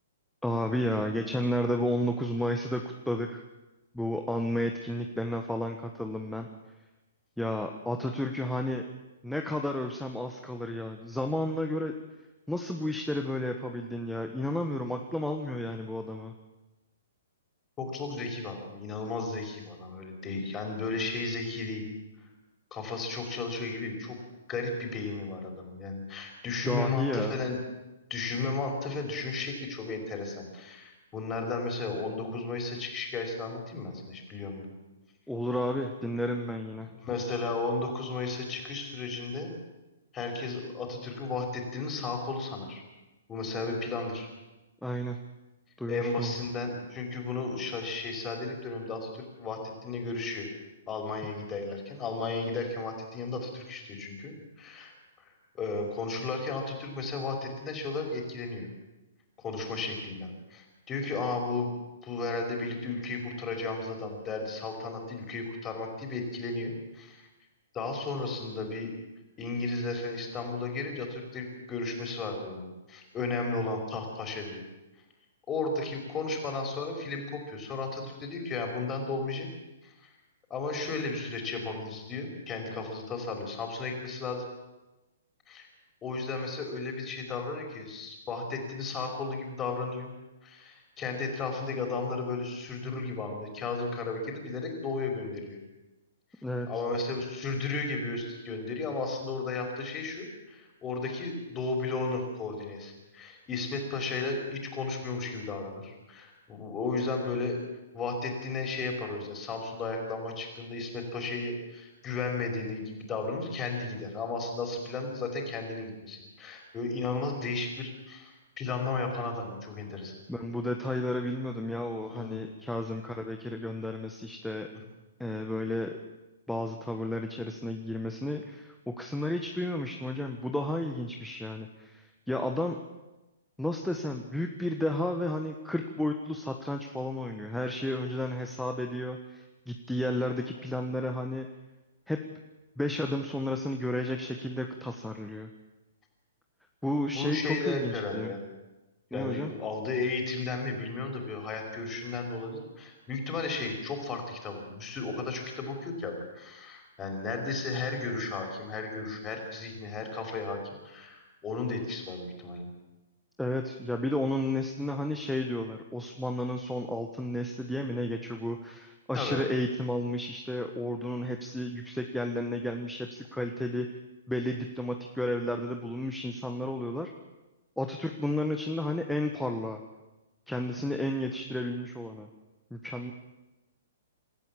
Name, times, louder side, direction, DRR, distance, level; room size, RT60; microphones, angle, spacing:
voice 1, 0.4-3.4 3.9-6.5 7.4-8.8 9.2-11.9 12.5-16.3 26.7-27.4 35.3-36.9 44.8-45.2 45.8-46.3 96.4-96.7 120.3-124.7 125.2-126.0 126.5-132.8 133.6-141.5 142.1-142.2 142.8-145.5 146.8-148.3 149.1-149.5 163.4-173.9 174.3-177.1 177.8-179.8 180.5-182.3 182.7-183.1, left 1 dB, ahead, 3 dB, 1.4 m, -32 dB
voice 2, 17.8-21.9 22.7-24.2 24.5-27.6 28.1-34.7 37.0-39.5 40.1-42.8 43.3-44.3 45.9-50.5 50.9-54.9 55.2-55.3 55.5-58.7 59.4-61.7 62.0-67.3 67.7-68.9 69.4-74.6 75.5-79.5 79.8-79.9 80.5-84.4 85.5-85.7 86.0-90.1 90.4-95.6 96.6-107.6 107.9-120.1 122.1-122.4 147.1-148.4 149.1-162.7 169.1-169.5, left 3 dB, 20° left, 2 dB, 5.4 m, -34 dB
sound 1, 137.8-138.9 140.2-141.0 144.1-145.1, left 5 dB, 55° left, 4.2 m, -52 dB
26.5 x 14.0 x 7.4 m, 1.1 s
figure-of-eight pair, 120°, 0 cm